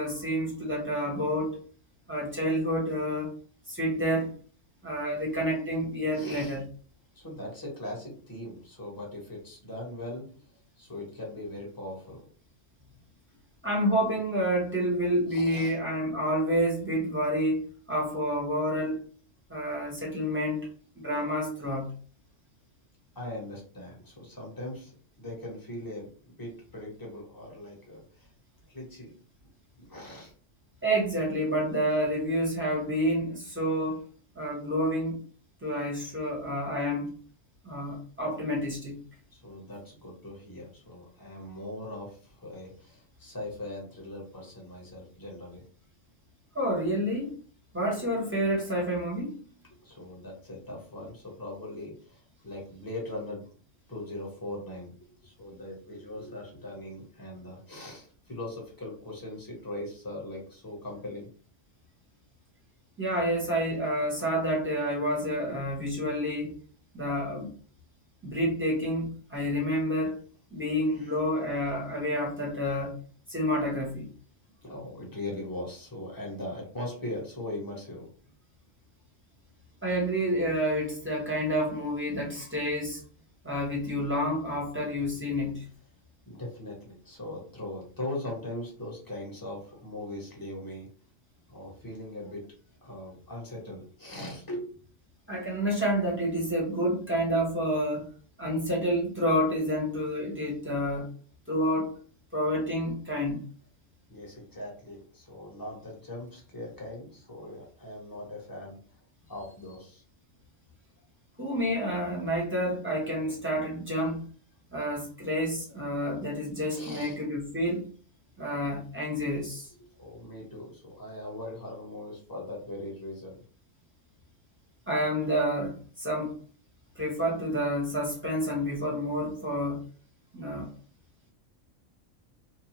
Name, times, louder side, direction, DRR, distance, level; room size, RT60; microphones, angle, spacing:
voice 1, 0.0-1.6 2.1-3.3 3.7-4.3 4.8-6.7 13.6-19.0 19.5-20.7 20.9-21.9 30.8-34.0 34.3-35.2 35.6-37.1 37.6-39.0 46.5-47.3 47.7-49.4 63.0-66.6 66.9-67.5 68.2-70.2 70.5-73.0 73.3-74.1 79.8-83.0 83.4-85.7 95.3-98.1 98.4-101.1 101.5-102.0 102.3-103.4 111.4-114.3 114.7-117.9 118.4-119.7 124.9-126.3 126.9-129.8 130.3-130.7, equal, 10° right, -5 dB, 0.9 m, -29 dB
voice 2, 6.1-6.6 7.1-10.3 10.8-12.2 15.3-15.8 23.1-24.9 25.2-28.3 28.7-29.1 29.8-30.3 39.3-45.6 49.8-53.4 53.9-61.3 71.0-71.1 74.6-78.1 85.1-85.2 86.3-90.9 91.5-92.4 92.8-94.8 104.1-108.8 109.3-110.0 116.7-117.2 120.0-123.4, left 1 dB, 20° left, -2 dB, 0.9 m, -40 dB
2.8 x 2.2 x 3.0 m, 0.42 s
omnidirectional pair, 1.4 m